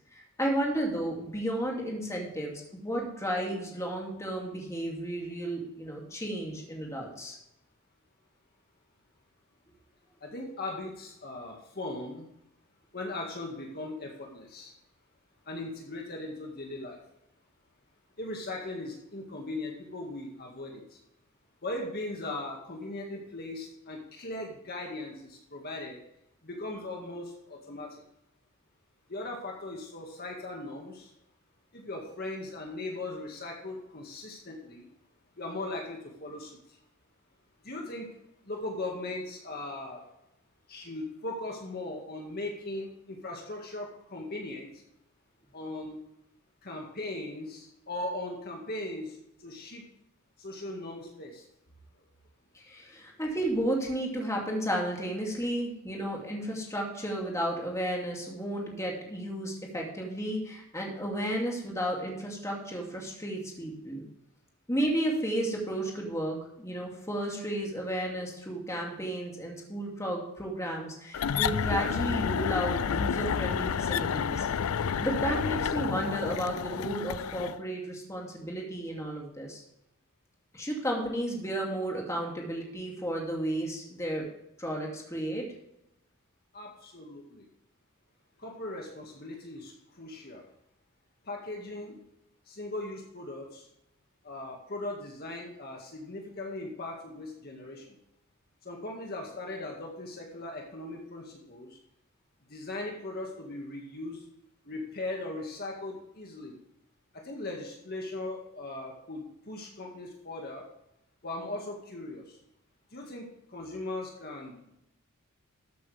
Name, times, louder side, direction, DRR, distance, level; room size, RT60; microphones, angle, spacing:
voice 1, 0.1-7.4 52.5-64.0 64.7-74.5 75.0-79.6 80.5-84.2 84.6-85.5, right 1 dB, 15° left, -1 dB, 2.6 m, -33 dB
voice 2, 10.2-12.3 12.9-14.7 15.5-17.0 18.2-21.0 21.6-26.0 26.4-28.0 29.1-31.1 31.7-34.9 35.4-36.8 37.6-38.1 38.4-40.1 40.7-44.8 45.5-46.0 46.6-49.9 50.4-51.4 86.5-87.5 88.4-90.4 91.2-92.0 92.5-93.7 94.2-98.0 98.6-101.8 102.5-104.3 104.7-106.6 107.1-110.6 111.2-112.4 112.9-114.7, left 2 dB, 45° left, 0 dB, 1.9 m, -39 dB
sound 1, 71.1-77.6, left 7 dB, 70° left, 0.4 m, -30 dB
13.5 x 8.7 x 3.4 m, 0.81 s
head